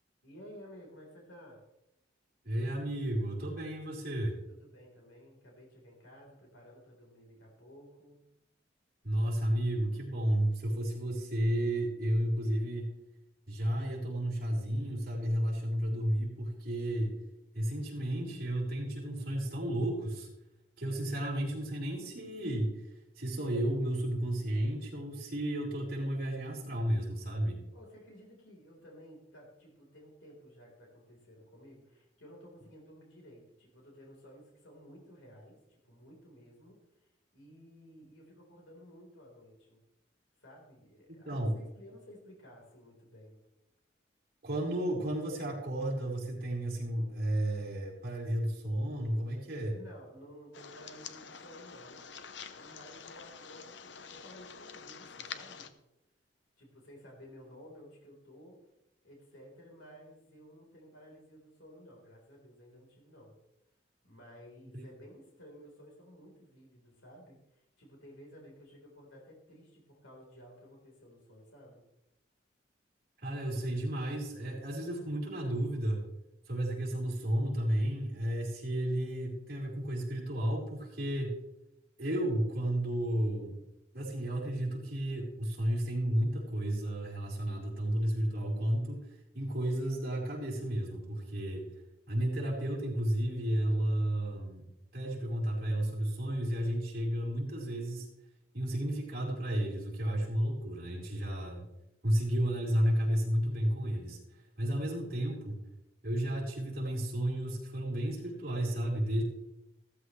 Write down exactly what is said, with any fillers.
E aí, amigo, como é que você tá? Ei, amigo, tô bem, e você? Tudo bem também. Acabei de chegar em casa, preparando para dormir daqui a pouco. Nossa, amigo, que bom. Se eu fosse você, eu inclusive já ia tomando um chazinho, sabe, relaxando pra dormir, porque recentemente eu tenho tido uns sonhos tão loucos que eu sinceramente não sei nem se se sou eu, o meu subconsciente, ou se eu tô tendo uma viagem astral mesmo, sabe? Ô, você acredita que eu também, tá, tipo, tem um tempo já que tá acontecendo comigo, que eu não tô conseguindo dormir direito. Tipo, eu tô tendo sonhos que são muito reais, tipo, muito mesmo, e, e eu fico acordando muito à noite, sabe? Eu não sei, Então, expli- eu não sei explicar, assim, muito bem. quando quando você acorda, você tem assim, é, paralisia do sono, como é que é? Não, não tenho paralisia do sono, não. Mas eu acordo, tipo, totalmente perdido, sabe? Tipo, sem saber meu nome, onde que eu tô, etcétera. Mas eu não tenho paralisia do sono, não. Graças a Deus, ainda não tive, não. Mas é bem estranho, meus sonhos são muito vívidos, sabe? Tipo, tem vezes, amigo, que eu chego a acordar até triste por causa de algo que aconteceu no sonho, sabe? Cara, eu sei demais. É, às vezes eu fico muito na dúvida sobre essa questão do sono também, é, se ele tem a ver com coisa espiritual, porque eu, quando. Assim, eu acredito que os sonhos têm muita coisa relacionada tanto no espiritual quanto em coisas da cabeça mesmo, porque a minha terapeuta, inclusive, ela pede para contar para ela sobre os sonhos e a gente chega muitas vezes em um significado para eles, o que eu acho uma loucura, né? A gente já conseguiu analisar minha cabeça muito bem com eles. Mas ao mesmo tempo, eu já tive também sonhos que foram bem espirituais, sabe?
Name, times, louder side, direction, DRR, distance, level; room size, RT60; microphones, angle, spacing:
voice 1, 0.2-1.7 4.5-8.2 27.7-39.8 40.4-43.4 49.7-52.1 52.6-55.8 56.6-58.6 59.0-63.4 64.0-71.8, equal, 90° left, -1 dB, 4.2 m, -54 dB
voice 2, 2.4-4.4 9.0-12.9 13.5-17.2 17.5-20.3 20.8-27.6 41.2-41.6 44.4-49.8 64.7-64.9 73.2-76.0 76.5-81.4 82.0-83.5 83.9-91.7 92.1-94.7 94.9-98.1 98.5-101.6 102.0-105.6 106.0-109.2, right 1 dB, 50° right, -4 dB, 4.4 m, -32 dB
sound 1, 50.5-55.7, left 6 dB, 70° left, 0.8 m, -47 dB
14.5 x 14.0 x 3.3 m, 0.89 s
head